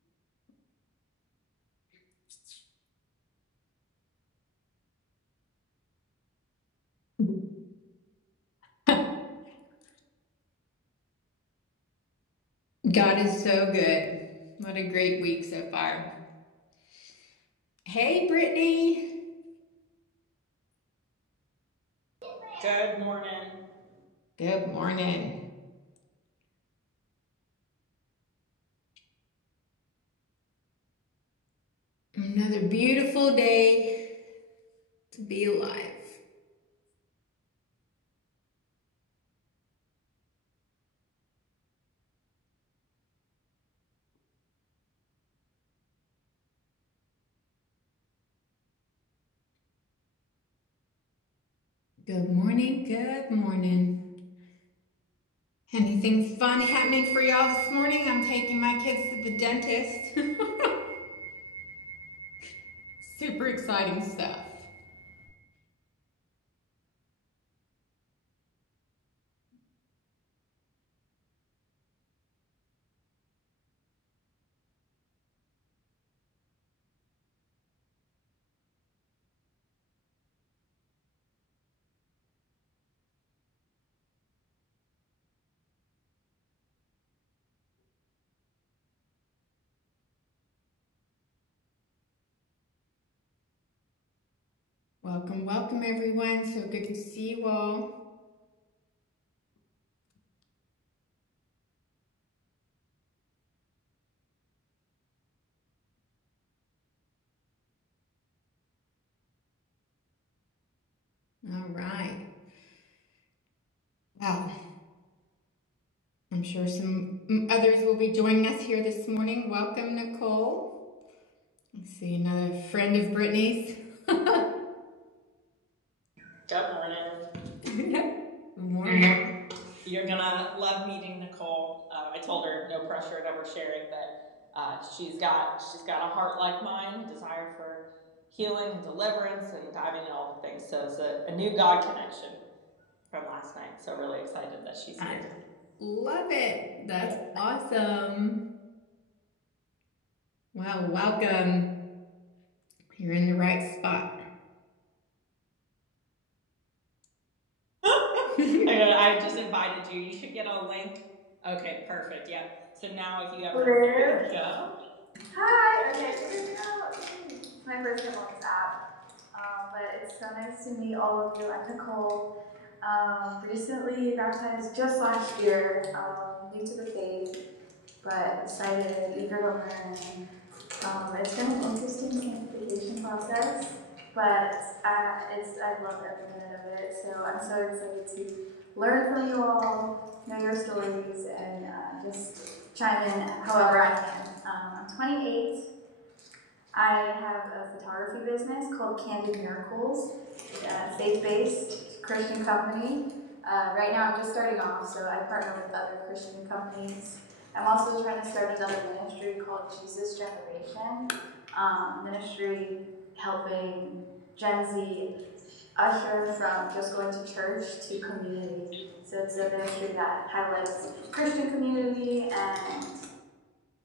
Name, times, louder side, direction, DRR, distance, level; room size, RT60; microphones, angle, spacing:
voice 1, 12.8-14.2 14.6-16.1 17.0-17.1 17.9-19.1 24.4-25.4 32.1-34.1 35.2-36.0 52.1-53.9 55.7-60.7 62.4-62.5 63.2-64.4 95.0-97.9 111.4-112.2 114.2-114.6 116.3-120.6 121.7-123.8 124.1-124.5 127.6-128.1 128.6-129.2 145.0-145.3 145.8-148.4 150.5-151.7 153.0-153.6 153.8-154.3 158.4-158.7 218.7-218.8, left 4 dB, 75° left, 6 dB, 0.4 m, -27 dB
voice 2, 22.2-23.6 126.2-127.3 128.8-129.2 129.5-134.1 134.5-137.8 138.3-142.4 143.1-145.2 147.0-147.2 157.8-158.3 158.7-160.9 161.4-162.4 162.8-164.7 165.9-166.2, right 2 dB, 30° right, 1 dB, 0.5 m, -30 dB
sound 1, 56.6-65.3, right 9 dB, ahead, 0.8 m, -35 dB
voice 3, 163.5-164.2 165.1-168.7 169.3-172.2 172.6-177.2 178.0-183.8 184.1-184.5 184.8-188.3 188.8-189.9 190.2-195.7 196.7-203.0 203.4-211.1 211.6-212.7 213.1-213.9 214.4-215.0 215.5-218.7 219.1-223.1, equal, 50° right, -3 dB, 0.9 m, -30 dB
3.8 x 2.9 x 3.2 m, 1.3 s
head